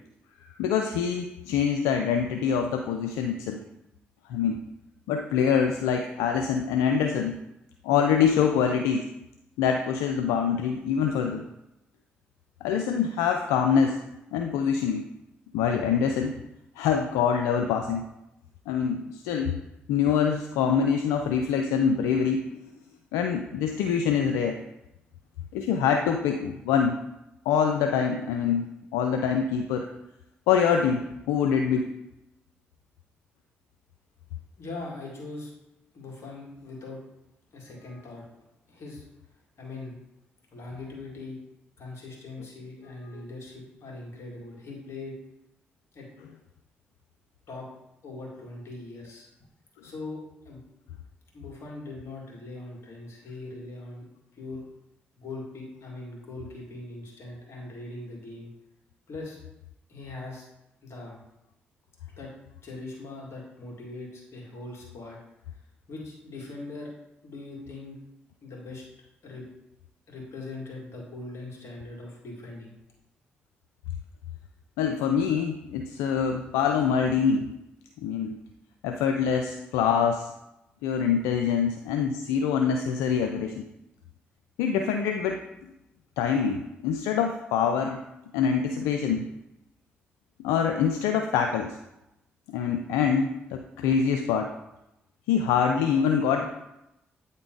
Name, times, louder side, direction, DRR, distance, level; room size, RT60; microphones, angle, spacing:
voice 1, 0.4-3.6 4.3-4.6 5.1-7.4 7.8-9.0 9.6-11.4 12.6-14.0 14.3-15.0 15.5-16.3 16.8-18.0 18.7-19.6 19.9-22.5 23.1-24.6 25.5-27.0 27.5-29.9 30.5-31.0 31.3-31.9 74.8-77.5 78.0-78.4 78.8-80.3 80.8-83.7 84.6-85.4 86.2-88.0 88.3-89.2 90.4-91.8 92.5-94.5 95.3-96.6, left 7 dB, 85° left, 5 dB, 0.4 m, -25 dB
voice 2, 34.6-35.5 35.9-37.0 37.5-38.2 38.7-39.0 39.6-40.0 40.5-41.4 41.8-45.2 45.9-46.1 47.5-47.7 48.0-49.3 49.8-50.6 51.3-54.0 54.3-54.6 55.2-58.5 59.1-59.4 59.9-60.5 60.8-61.2 62.1-62.3 62.6-65.2 65.9-66.9 67.2-68.0 68.4-68.8 69.2-69.4 70.1-72.7, left 2 dB, 60° left, -2 dB, 2.2 m, -41 dB
8.8 x 3.7 x 3.9 m, 0.89 s
supercardioid pair, 50°, 5 cm